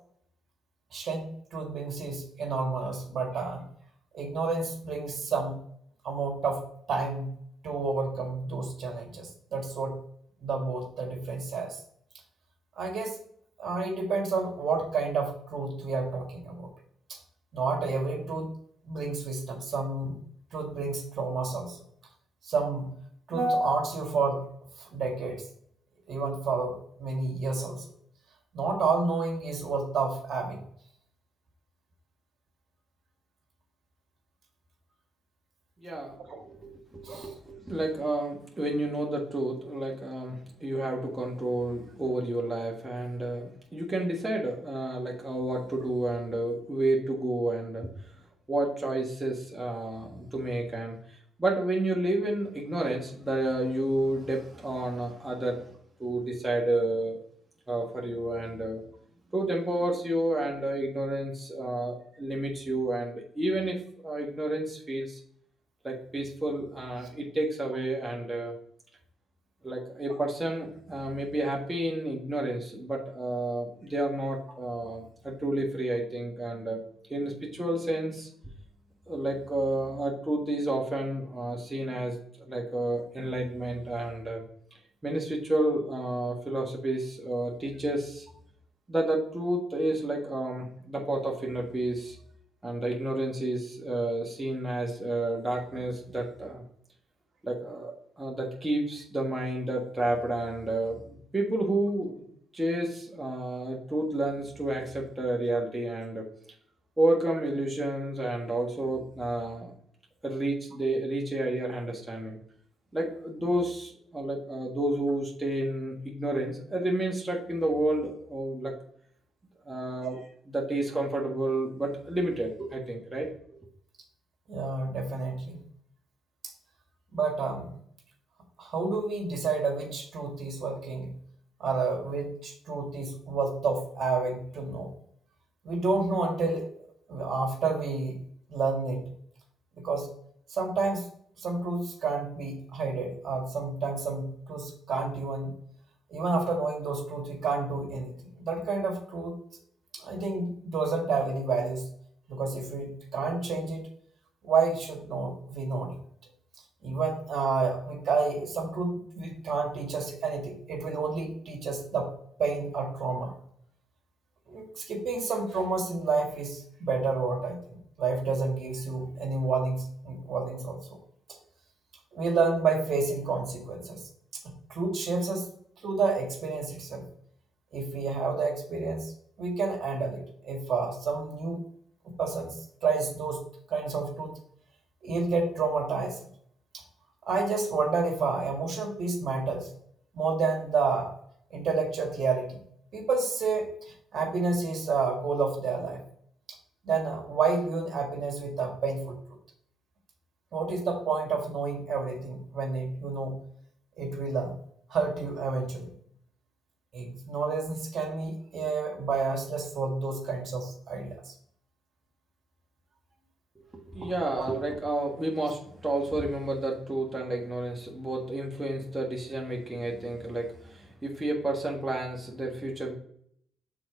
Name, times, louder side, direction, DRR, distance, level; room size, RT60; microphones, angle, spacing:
voice 1, 0.9-3.6 4.1-5.5 6.0-6.6 6.9-7.3 7.6-10.0 10.4-11.8 12.8-13.2 13.6-16.7 17.1-17.2 17.5-18.5 18.8-20.2 20.5-21.8 22.4-22.9 23.3-24.5 24.8-25.4 26.1-27.8 28.5-30.6 36.3-36.4 37.0-37.3 124.5-125.6 127.1-127.7 128.6-131.2 131.6-134.9 135.6-136.7 137.1-138.2 138.5-139.0 139.8-140.1 140.5-141.1 141.4-145.5 146.1-149.4 149.9-151.9 152.3-153.8 154.4-155.9 156.8-162.1 162.4-163.3 164.5-171.0 172.1-174.0 174.4-175.5 175.8-177.0 177.7-179.1 179.4-181.6 182.0-182.5 182.8-183.4 183.7-184.3 185.0-186.2 186.7-186.8 187.3-189.7 190.1-191.1 191.5-192.6 192.9-196.0 196.8-199.2 200.5-203.4 204.0-204.6 204.9-205.9 206.9-211.3 214.3-214.5, right 4 dB, 60° right, 1 dB, 2.0 m, -30 dB
voice 2, 35.8-47.9 48.5-55.6 56.0-57.2 57.7-58.8 59.3-63.8 64.0-65.2 65.8-68.6 69.6-76.8 77.1-78.3 79.1-84.4 85.0-88.3 88.9-92.2 92.6-96.6 97.4-102.2 102.5-106.3 107.0-109.7 110.2-112.4 112.9-118.7 119.6-120.2 120.5-123.3 213.9-223.0, right 1 dB, 15° right, -2 dB, 1.6 m, -30 dB
6.0 x 4.0 x 4.7 m, 0.64 s
cardioid pair, 90°, 0 cm